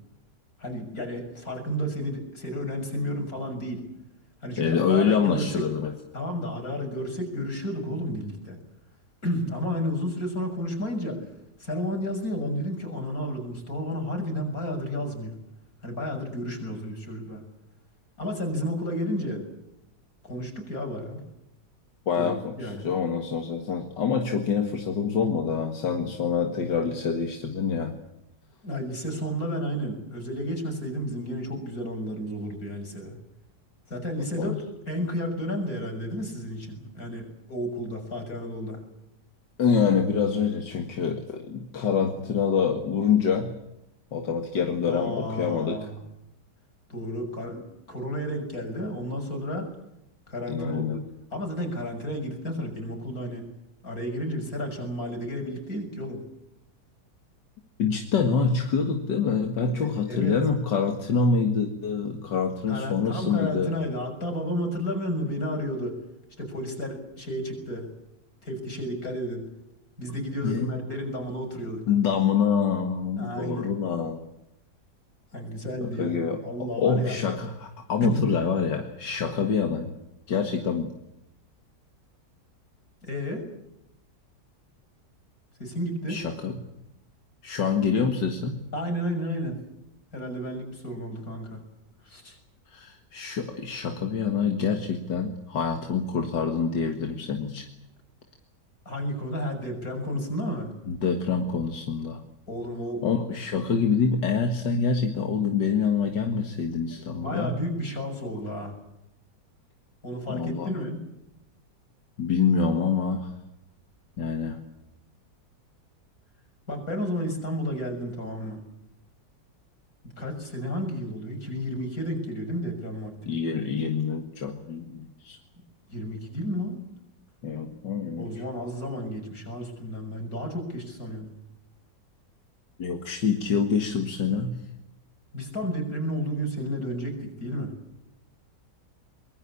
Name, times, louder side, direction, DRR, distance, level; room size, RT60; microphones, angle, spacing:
voice 1, 0.6-3.9 4.4-5.6 6.1-8.6 9.2-11.3 11.6-15.3 15.8-17.4 18.2-19.5 20.2-21.2 22.1-22.3 22.6-22.9 28.6-33.2 33.9-38.8 44.9-46.0 46.9-49.7 50.3-51.0 51.3-53.5 53.8-56.3 59.8-60.4 62.7-66.0 66.4-67.9 68.4-69.5 70.0-71.9 73.2-73.7 75.3-77.2 78.0-78.3 83.0-83.5 85.6-86.2 88.7-89.6 90.1-91.6 92.0-92.4 98.9-100.7 102.5-103.0 106.9-108.8 110.0-111.0 116.7-118.6 120.2-123.2 125.9-126.8 128.2-131.3 135.3-137.7, equal, 55° left, 3 dB, 7.1 m, -32 dB
voice 2, 4.6-5.9 22.1-28.0 34.2-34.6 39.6-43.5 44.1-45.9 50.5-51.1 57.8-63.8 70.4-70.7 71.9-74.3 75.8-79.9 80.3-80.9 86.1-86.6 87.4-88.6 92.7-97.7 100.9-102.2 103.0-107.5 110.3-110.7 112.2-113.3 114.2-114.6 123.3-125.4 127.4-128.3 132.8-134.6, left 6 dB, 80° left, 4 dB, 2.5 m, -26 dB
24.0 x 22.0 x 8.6 m, 0.86 s
omnidirectional pair, 1.9 m